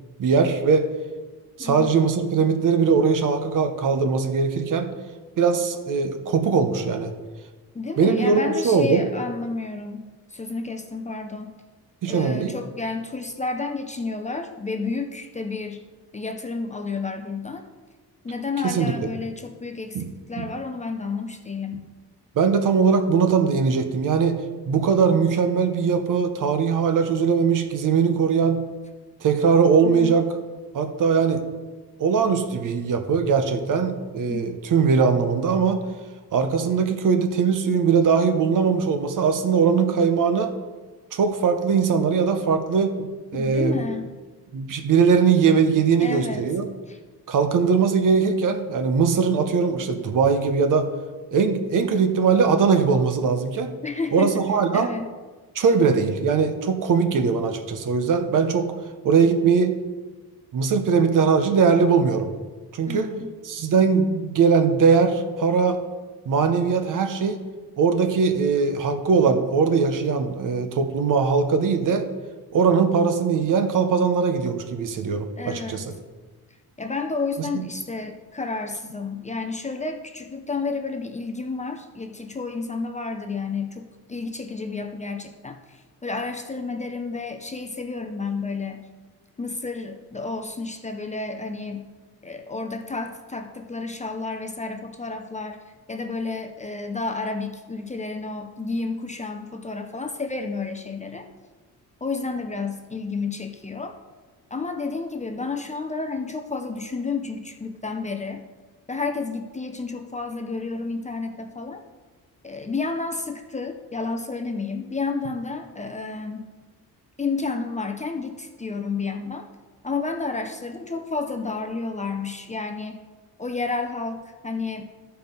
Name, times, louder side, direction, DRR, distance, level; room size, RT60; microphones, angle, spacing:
voice 1, 0.2-0.9 1.6-4.9 5.4-7.1 8.0-9.0 12.0-12.5 18.6-18.9 19.9-20.1 20.4-20.5 22.4-28.6 29.2-30.3 30.7-31.4 32.0-35.8 36.3-40.5 41.1-43.8 44.5-46.7 47.3-50.9 51.3-53.7 54.1-54.9 55.5-58.7 59.0-59.8 60.5-62.3 62.7-63.1 63.5-65.8 66.3-67.4 67.8-72.1 72.5-75.9 77.4-77.6, right 5 dB, 55° right, 8 dB, 0.9 m, -20 dB
voice 2, 7.7-10.0 10.3-11.5 12.0-15.8 16.1-17.7 18.2-21.9 29.8-30.1 34.3-34.4 43.3-44.0 46.0-46.5 46.9-47.0 53.8-54.4 54.7-55.1 62.9-63.3 75.4-75.9 76.8-88.9 89.4-91.9 92.2-95.6 95.9-101.3 102.0-104.0 104.5-108.4 108.9-111.8 112.4-116.5 117.2-119.5 119.8-123.0 123.4-124.9, left 4 dB, 20° left, 4 dB, 0.5 m, -31 dB
13.5 x 4.6 x 5.3 m, 1.3 s
wide cardioid pair, 160°, 37 cm